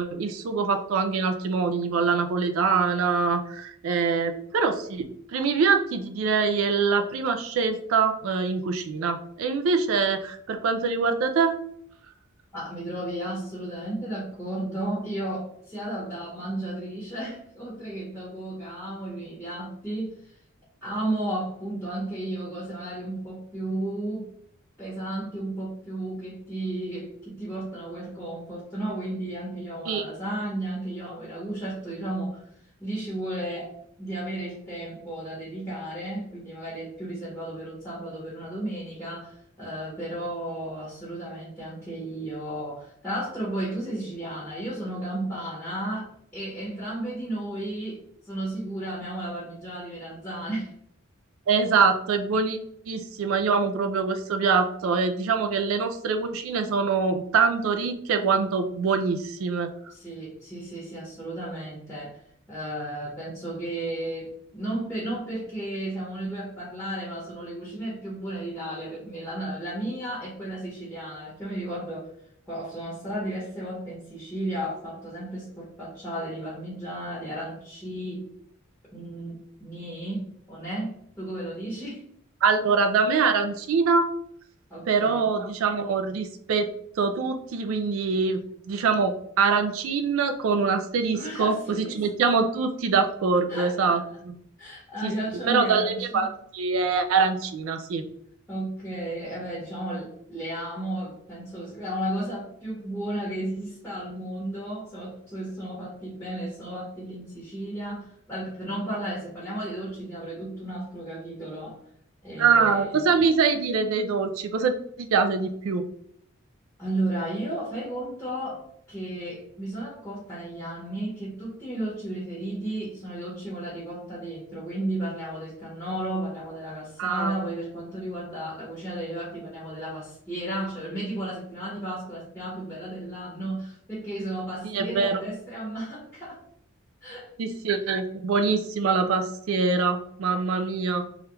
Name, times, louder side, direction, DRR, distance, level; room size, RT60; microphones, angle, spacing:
voice 1, 0.0-11.6 29.9-30.0 51.5-52.6 52.9-59.7 82.4-84.1 84.9-86.7 87.0-88.4 88.7-94.0 94.3-94.4 95.0-95.1 95.5-98.0 112.4-115.8 127.0-127.3 134.7-135.2 137.4-141.1, right 5 dB, 80° right, 7 dB, 0.3 m, -24 dB
voice 2, 12.5-20.1 20.8-24.3 24.8-32.4 32.8-33.7 34.0-48.0 48.2-50.7 59.9-62.2 62.5-72.1 72.5-78.2 78.9-82.0 84.7-85.3 91.1-92.0 93.5-94.0 94.6-96.3 98.5-111.8 112.2-113.0 116.8-136.4 137.0-137.3, right 1 dB, 5° left, -7 dB, 1.0 m, -33 dB
3.3 x 2.3 x 3.0 m, 0.67 s
head